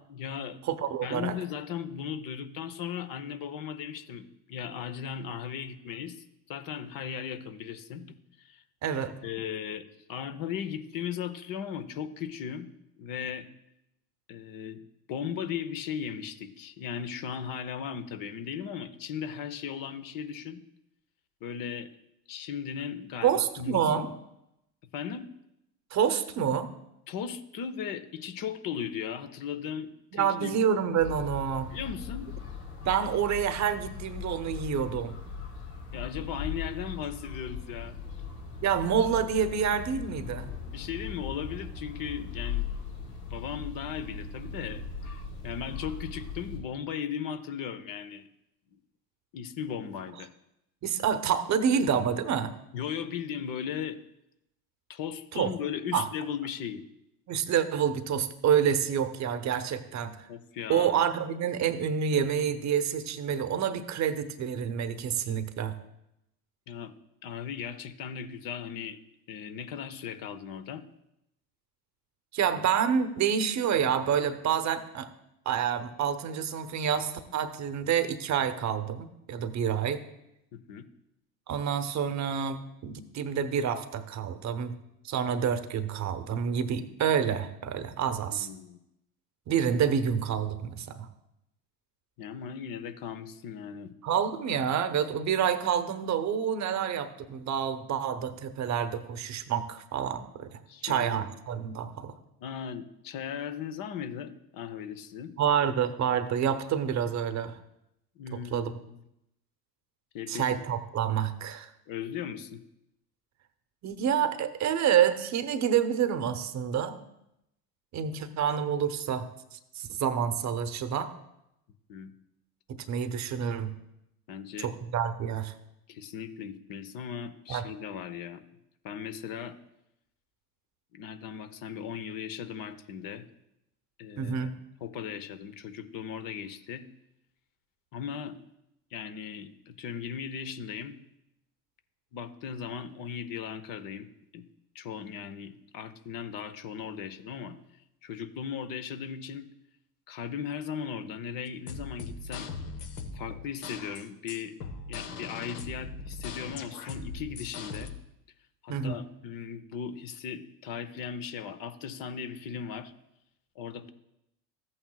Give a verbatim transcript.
Ya Kopal ben de olarak. zaten bunu duyduktan sonra anne babama demiştim ya acilen Arhavi'ye gitmeliyiz. Zaten her yer yakın bilirsin. Evet. Ee, Arhavi'ye gittiğimizi hatırlıyorum ama çok küçüğüm ve e, bomba diye bir şey yemiştik. Yani şu an hala var mı tabii emin değilim ama içinde her şey olan bir şey düşün. Böyle şimdinin galiba Tost mu? efendim Tost mu? tosttu ve içi çok doluydu ya. Hatırladığım tek Ya şey biliyorum ben onu. biliyor musun? Ben oraya her gittiğimde onu yiyordum. Ya acaba aynı yerden mi bahsediyoruz ya? Ya Molla diye bir yer değil miydi? Bir şey değil mi? Olabilir çünkü yani babam daha iyi bilir tabii de. Yani ben çok küçüktüm. Bomba yediğimi hatırlıyorum yani. İsmi bombaydı. Biz, ha, tatlı değildi ama değil mi? Yo yo bildiğim böyle tostun Tost. böyle üst Ah, level bir şeyi. üst level bir tost. Öylesi yok ya gerçekten. Of O ya. Arhavi'nin en ünlü yemeği diye seçilmeli. Ona bir kredi verilmeli kesinlikle. Ya abi gerçekten de güzel. Hani e, ne kadar süre kaldın orada? Ya ben değişiyor ya böyle bazen e, altıncı sınıfın yaz tatilinde iki ay kaldım ya da bir ay. Hı hı. Ondan sonra gittiğimde bir hafta kaldım. Sonra dört gün kaldım gibi öyle öyle az az. Hmm. Birinde bir gün kaldım mesela. Ya ama yine de kalmışsın yani. Kaldım ya. Ve o bir ay kaldım da o neler yaptım. Dağ, dağda tepelerde koşuşmak falan böyle. Çay Şey, ağaçlarında falan. aa, çay araziniz var mıydı Ahmet'de sizin? Vardı vardı. Yaptım biraz öyle. Hmm. Topladım. Şey Çay peki toplamak. özlüyor musun? Ya e- evet yine gidebilirim aslında. İmkanım olursa zamansal açıdan Hı. gitmeyi düşünürüm. Bence Çok güzel bir yer. kesinlikle gitmelisin ama şey de var ya. Ben mesela nereden baksan bir on yıl yaşadım Artvin'de. Hı Ee, hı. Hopa'da yaşadım. Çocukluğum orada geçti. Ama yani atıyorum yirmi yedi yaşındayım. Baktığın zaman on yedi yıl Ankara'dayım. Çoğun yani Artvin'den daha çoğunu orada yaşadım ama çocukluğumu orada yaşadığım için kalbim her zaman orada. Nereye ne zaman gitsem farklı hissediyorum. Bir yani bir aidiyet hissediyorum ama son iki gidişimde Hı hı. hatta hmm, bu hissi tarifleyen bir şey var. After Sun diye bir film var. Orada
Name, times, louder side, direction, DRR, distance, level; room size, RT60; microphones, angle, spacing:
voice 1, 0.1-0.6 1.0-8.6 9.2-12.7 13.0-13.5 14.3-14.8 15.1-20.6 21.4-21.9 22.3-24.1 24.9-25.3 27.1-30.6 31.7-32.3 35.9-38.0 40.6-42.8 43.1-48.3 48.7-48.8 49.3-50.3 52.7-54.0 54.9-56.8 60.3-61.1 66.7-67.0 67.2-69.0 69.3-70.9 80.5-80.9 88.3-88.8 92.2-93.9 100.7-101.3 102.4-105.4 108.2-109.0 110.1-110.6 111.9-112.6 121.9-122.1 124.3-124.8 125.9-128.4 128.8-129.6 130.9-133.3 134.0-134.5 134.8-136.9 137.9-138.4 138.9-141.0 142.1-144.5 144.7-147.6 148.0-149.5 150.1-152.5 153.1-154.6 154.9-157.9 158.6-162.9 163.6-163.9, left 8 dB, 45° left, 11 dB, 0.8 m, -37 dB
voice 2, 0.7-1.4 8.8-9.1 23.2-24.1 25.9-26.7 30.1-31.7 32.8-35.1 38.6-40.5 50.8-52.5 55.3-55.5 55.9-56.1 57.3-60.3 60.7-65.7 72.3-75.1 75.5-80.0 81.5-84.7 85.0-88.5 89.5-91.1 94.0-102.1 105.4-107.6 108.5-108.7 110.3-111.7 113.8-117.0 117.9-121.1 122.7-123.7 124.6-125.5 127.5-127.6 134.2-134.5 158.7-158.9, right 8 dB, 35° right, 11 dB, 0.9 m, -28 dB
sound 1, 31.0-46.6, left 6 dB, 85° left, 2.5 m, -39 dB
sound 2, 151.5-157.9, left 4 dB, 65° left, 1.2 m, -39 dB
14.5 x 8.6 x 2.3 m, 0.84 s
hypercardioid pair, 75°, 49 cm